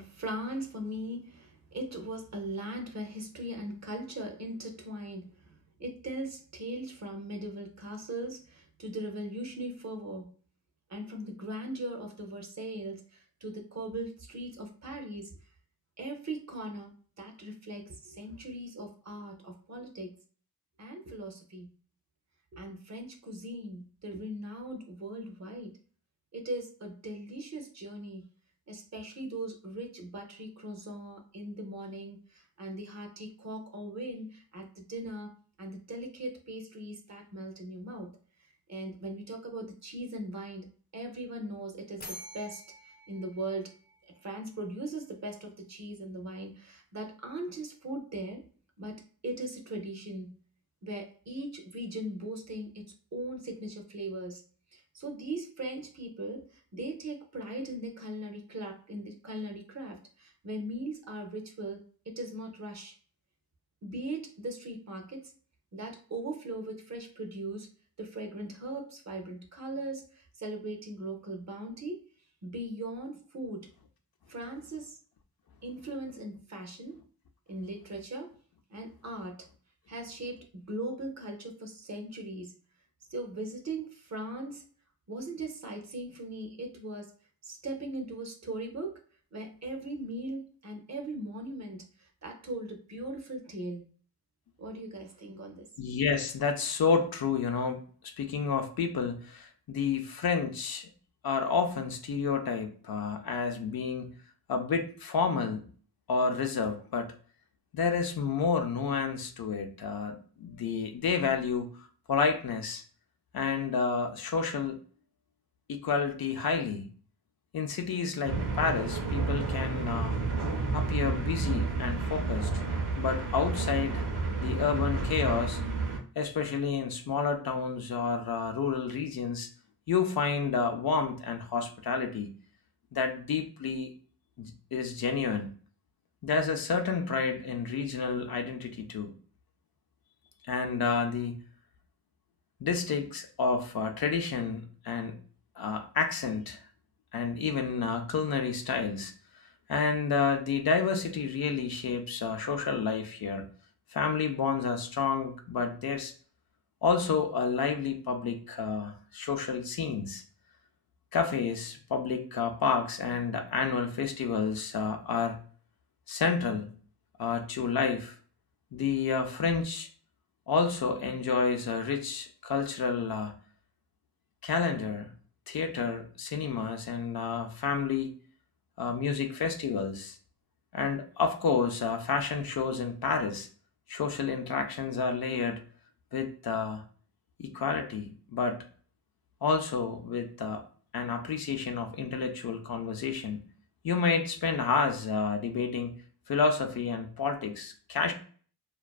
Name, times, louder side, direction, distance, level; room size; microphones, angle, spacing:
voice 1, 0.0-10.3 10.9-15.3 16.0-16.9 17.2-20.1 20.8-21.7 22.5-25.7 26.3-28.3 28.7-35.3 35.6-38.1 38.7-40.7 40.9-42.6 43.1-43.7 44.2-48.4 48.8-50.3 50.8-52.9 53.1-54.4 54.7-62.9 63.8-65.3 65.7-67.7 68.0-72.0 72.4-73.7 74.3-75.0 75.6-77.0 77.5-78.3 78.7-79.4 79.9-82.5 83.1-84.6 85.1-87.1 87.4-89.0 89.3-93.8 94.6-95.7, right 1 dB, 45° right, 0.6 m, -39 dB
sound 1, 42.0-44.8, equal, 25° left, 0.7 m, -48 dB
voice 2, 95.8-100.9 101.2-104.1 104.5-105.7 106.1-107.1 107.7-111.7 112.1-112.8 113.3-114.8 115.7-116.9 117.5-120.2 120.7-122.6 123.0-124.0 124.4-125.6 126.2-129.5 129.9-132.3 132.9-133.9 134.4-135.5 136.2-139.1 140.5-141.4 142.6-145.1 145.6-146.6 147.1-149.1 149.7-153.4 153.9-156.1 156.8-160.2 161.1-165.4 166.1-166.8 167.2-168.1 168.7-169.9 170.5-173.4 174.4-175.1 175.5-178.1 178.8-180.2 180.7-183.5 183.9-185.6 186.1-186.8 187.4-188.6 189.4-190.6 190.9-193.5 193.8-196.0 196.3-198.1, left 5 dB, 65° left, 0.5 m, -30 dB
sound 2, 118.2-126.0, right 3 dB, 85° right, 0.8 m, -31 dB
2.4 x 2.3 x 2.3 m
wide cardioid pair, 100°, 38 cm